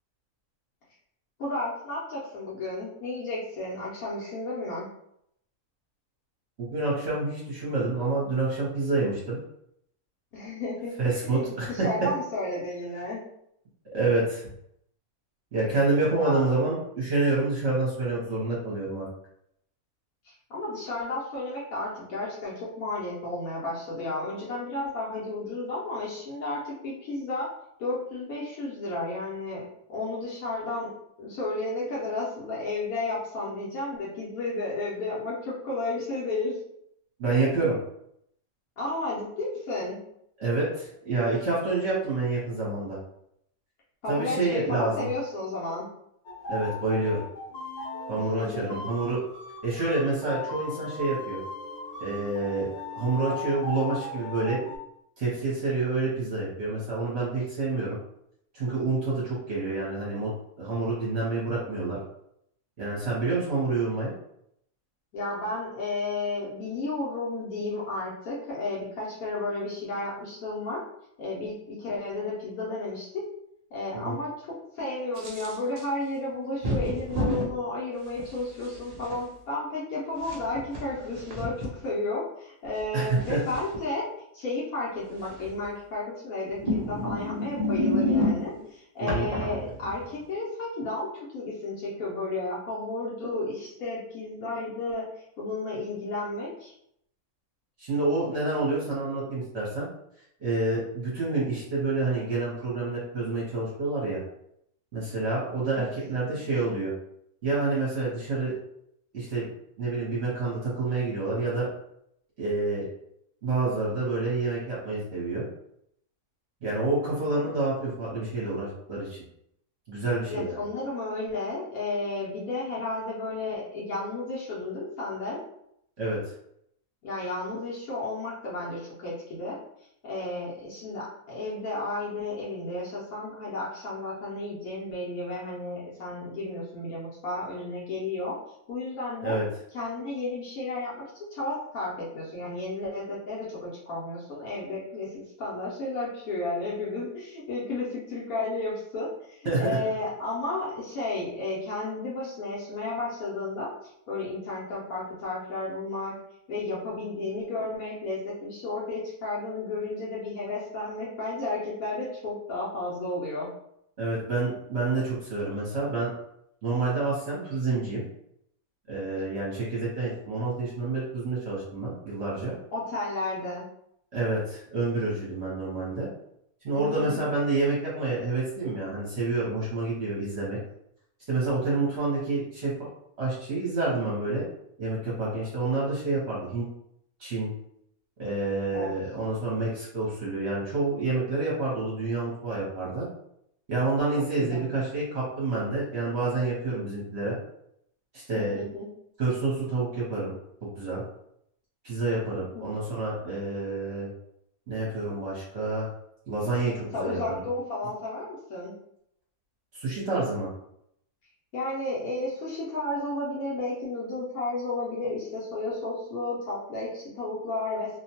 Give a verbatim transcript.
Burak, ne yapacaksın bugün? Ne yiyeceksin? Akşam düşündün mü? Bugün akşam hiç düşünmedim ama dün akşam pizza yemiştim. Fast food. Dışarıdan mı söyledin yine? Evet. Ya kendim yapamadığım Ya zaman üşeniyorum, dışarıdan söylemek zorunda kalıyorum artık. ama dışarıdan söylemek de artık gerçekten çok maliyetli olmaya başladı ya. Önceden biraz daha hadi ucuzdu ama şimdi artık bir pizza dört yüz beş yüz lira. Yani onu dışarıdan söyleyene kadar aslında evde yapsan diyeceğim de pizzayı da evde yapmak çok kolay bir şey değil. Ben yapıyorum. Aa, ciddi misin? Evet. Ya iki hafta önce yaptım en yakın zamanda. Tabii Hamur açmayı şey falan lazım. seviyorsun o zaman. Evet, bayılıyorum. Hamuru açarım. Hamuru e şöyle mesela çoğu insan şey yapıyor. Ee, hamuru açıyor, bulamaç gibi böyle tepsiye seriyor, öyle pizza yapıyor. Mesela onu ben pek sevmiyorum. Çünkü un tadı çok geliyor yani hani mo- hamuru dinlenmeye bırakmıyorlar. Yani sen biliyor musun hamuru yoğurmayı? Ya ben eee, biliyorum diyeyim artık. Eee, birkaç kere böyle bir şeyler yapmışlığım var. Eee, bir, bir kere evde de pizza denemiştik. Eee, Hı hı. ama çok sevmiyorum ya. Böyle her yere bulaşıyor. Elinden onu ayırmaya çalışıyorsun falan. Ben pek yapamam da erkek arkadaşım daha çok seviyor. Eee, ve bence şeyi fark ettim. Bak benim erkek arkadaşım da evde pizza falan yapmaya bayılır yani. Hı hı. Ee, erkeklerin sanki daha mı çok ilgisini çekiyor böyle hamurdu, işte pizzaydı bununla ilgilenmek. Şimdi o neden oluyor sana anlatayım istersen. Ee, bütün gün işte böyle hani gelen problemleri çözmeye çalışıyorlar ya. Mesela o da erkeklerde şey oluyor. Ya hani mesela dışarı işte ne bileyim bir mekanda takılmaya gidiyorlar ya da e, bazıları da böyle yemek yapmayı seviyor. Yani o kafalarını dağıtıyor farklı bir şeyle uğraştıkları için. Güzel bir şey Ya yani. sanırım öyle. Ee, bir de herhalde böyle yalnız yaşıyordun değil mi sen de? Evet. Yani yalnız yaşıyor olmak da bence çok etkili. Ee, şimdi evde aile evinde yaşasan hadi akşam zaten ne yiyeceğin belli ve hani sen girmiyorsun bile mutfağa önüne geliyor. Bu yüzden de Evet. kendine yeni bir şeyler yapmak için çaba sarf etmiyorsun. Yani yeni lezzetlere de çok açık olmuyorsun. Evde klasik standart şeyler pişiyor yani hepimiz e, klasik Türk aile yapısı. Ee, ama şey e, kendi başına yaşamaya başladığında böyle internetten farklı tarifler bulmak ve yapabildiğini görmek, lezzetli bir şey ortaya çıkardığını görünce de bir heveslenmek bence erkeklerde çok daha fazla oluyor. Evet, ben ben de çok severim mesela. Ben normalde aslen turizmciyim. Ee, yani çekirdekten yetiştim. on altı yaşından beri turizmde çalıştım ben yıllarca. Otellerde. Evet, ön bürocuyum ben normalde. Şimdi Hı orada hı. mesela ben de yemek yapmaya hevesliyim ya. Hani seviyorum, hoşuma gidiyor izlemek. İşte mesela otelin mutfağındaki şef aşçıyı izlerdim ben böyle yemek yaparken. İşte onlar da şey yapardı. Hint, Çin, Of. ee, ondan sonra Meksika usulü. Yani çoğu yemekleri yapardı. O da dünya mutfağı yapardı. Yani ondan izle Çok izle iyi. birkaç şey kaptım ben de. Yani bazen yapıyorum bizimkilere. İşte köri soslu tavuk yaparım. Çok güzel. Pizza yaparım. Ondan sonra ee, ne yapıyorum başka? Lazanyayı çok Sen güzel uzak yaparım. doğu falan sever misin? Sushi tarzı mı? Yani e, sushi tarzı olabilir, belki noodle tarzı olabilir, işte soya soslu, tatlı ekşi tavuklar vesaire.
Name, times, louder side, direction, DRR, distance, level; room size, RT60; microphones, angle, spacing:
voice 1, 1.4-4.9 10.3-13.2 16.2-16.7 20.2-27.5 27.8-30.9 31.2-36.6 38.8-40.0 44.0-45.9 48.3-48.8 65.1-70.8 71.2-73.3 73.7-84.1 84.3-95.1 95.4-96.7 105.7-105.8 106.4-106.5 120.3-125.4 127.0-129.6 130.0-138.4 138.7-139.4 139.7-141.0 141.3-153.7 154.1-156.1 156.5-163.5 172.7-173.7 176.7-177.2 188.7-188.9 194.4-194.7 198.4-198.9 202.3-202.7 206.9-208.7 211.5-218.0, left 2 dB, 80° left, -6 dB, 1.2 m, -32 dB
voice 2, 6.7-9.4 11.0-12.1 13.9-14.4 15.5-19.1 37.2-37.8 40.4-43.0 44.1-45.1 46.5-47.2 48.1-49.2 49.6-51.4 52.0-52.7 52.9-54.6 55.2-58.0 58.5-60.3 60.6-62.0 62.8-64.1 74.0-74.2 82.9-83.4 89.0-89.3 97.8-99.9 100.4-104.2 104.9-106.9 107.4-108.5 109.1-109.5 109.8-111.7 112.4-112.9 113.4-115.5 116.6-119.2 119.9-120.6 126.0-126.2 139.2-139.5 149.4-149.8 164.0-166.1 166.6-168.0 168.9-172.5 174.1-176.1 176.6-180.6 181.3-182.9 183.2-184.4 184.8-186.6 187.2-187.5 188.2-193.1 193.7-197.4 198.1-198.6 199.2-200.3 200.6-201.0 201.8-204.1 204.7-205.9 206.3-207.2 209.7-210.5, right 3 dB, 50° right, -6 dB, 1.0 m, -28 dB
sound 1, 46.2-54.8, left 3 dB, 45° left, 0.6 m, -38 dB
sound 2, 75.2-75.8 76.6-77.5 78.2-79.2 80.2-81.7 82.8-83.8 85.2-85.6 86.5-88.6 89.1-90.2, left 1 dB, 80° right, 0.3 m, -29 dB
2.8 x 2.1 x 2.8 m, 0.73 s
omnidirectional pair, 1.5 m